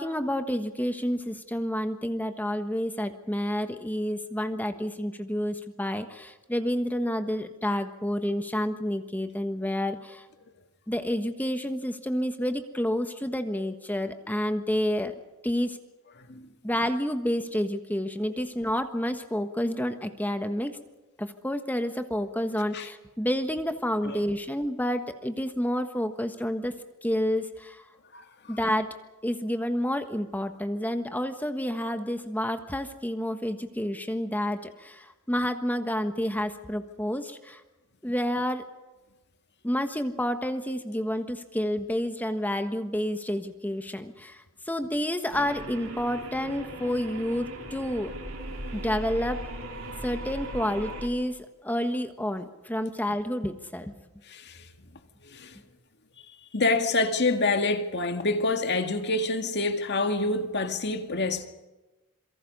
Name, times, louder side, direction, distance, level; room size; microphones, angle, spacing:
voice 1, 0.0-10.2 10.9-15.1 15.4-15.8 16.6-20.8 21.2-26.8 27.0-27.8 28.5-28.9 29.2-37.6 38.0-38.6 39.6-48.1 48.7-49.4 50.0-53.9, equal, 10° left, 1.4 m, -29 dB
voice 2, 16.2-16.5 18.4-18.5 22.7-22.9 24.0-24.2 28.1-28.5 54.3-54.7 55.2-55.6 56.5-61.5, left 3 dB, 50° left, 2.1 m, -27 dB
sound 1, 45.3-51.1, right 1 dB, 65° right, 4.5 m, -38 dB
27.0 x 23.5 x 5.5 m
head